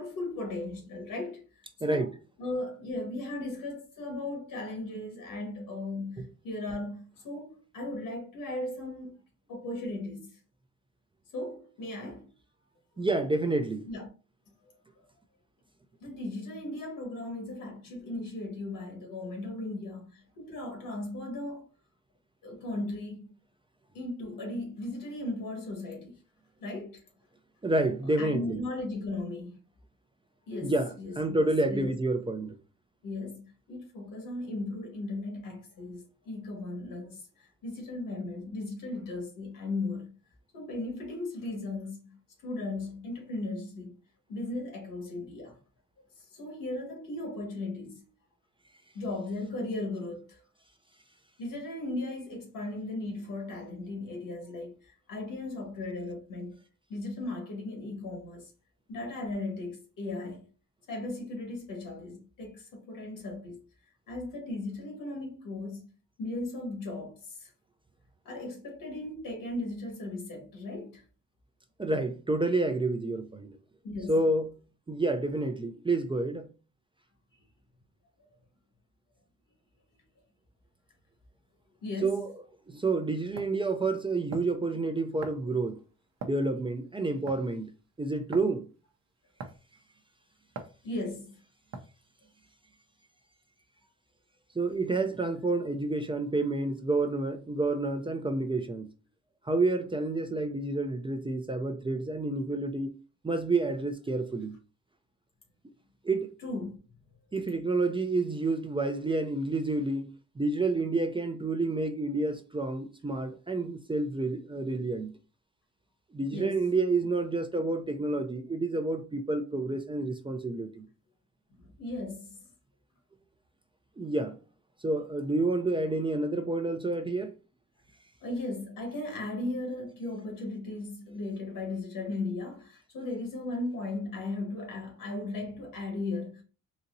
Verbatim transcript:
full potential, right? Right. So, uh, yeah, we have discussed about challenges, and um, here are so I would like to add some opportunities. So, may I? Yeah, definitely. Yeah. The Digital India program is a flagship initiative by the Government of India to pro- transform the uh, country into a di- digitally empowered society, right? Right, And definitely. knowledge economy. Yes, Yeah, yes, I'm totally yes, agree with yes. your point. Yes, it focuses on improved internet access, e-governance, digital payments, digital literacy, and more. So, benefiting citizens, students, entrepreneurship, business across India. So, here are the key opportunities: jobs and career growth. Digital India is expanding the need for talent in areas like I T and software development, digital marketing and e-commerce, data analytics, A I, cybersecurity specialists, tech support and service. As the digital economic grows, millions of jobs are expected in tech and digital service sector, right? Right, totally agree with your point. Yes. So, yeah, definitely. Please go ahead. Yes. So, so Digital India offers a huge opportunity for growth, development, and empowerment. Is it true? Yes. So, it has transformed education, payments, government, governance, and communications. However, challenges like digital literacy, cyber threats, and inequality must be addressed carefully. It True. If technology is used wisely and inclusively, Digital India can truly make India strong, smart, and self reliant. Digital Yes. India is not just about technology, it is about people, progress, and responsibility. Yes. Yeah. So, uh, do you want to add any another point also at here? Uh, yes, I can add here key opportunities created by Digital India. So there is a one point I have to add, I would like to add here.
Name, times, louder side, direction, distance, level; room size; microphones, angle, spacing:
voice 1, 0.0-1.4 1.8-2.1 2.4-9.1 9.5-10.4 11.3-12.3 13.9-14.1 16.0-21.7 22.4-23.3 23.9-26.2 26.6-27.0 28.2-29.5 30.5-32.0 33.0-40.2 40.5-44.0 44.3-45.6 46.2-48.1 48.9-50.4 51.4-56.6 56.9-58.5 58.9-60.5 60.9-63.6 64.1-65.9 66.2-67.5 68.2-71.0 73.8-74.2 81.8-82.2 90.8-91.3 106.4-106.8 116.3-116.6 121.6-122.5 128.2-136.4, left 2 dB, 90° left, 1.6 m, -37 dB
voice 2, 13.0-13.9 27.6-28.7 30.6-32.6 71.8-73.6 74.1-74.5 74.9-76.5 82.0-82.3 82.7-85.8 86.2-87.7 88.0-88.7 94.6-98.9 99.5-102.9 103.2-104.6 106.0-106.3 107.3-110.1 110.4-115.1 116.1-120.8 124.0-124.3 124.8-127.3, right 2 dB, 15° right, 0.4 m, -29 dB
sound 1, 82.6-82.7 83.4-83.6 84.3-84.6 85.2-85.5 86.2-86.5 87.3-87.5 88.3-88.5 89.4-89.7 90.5-90.8 91.7-92.0, right 4 dB, 55° right, 0.7 m, -41 dB
4.0 x 2.8 x 2.6 m
cardioid pair, 95°, 32 cm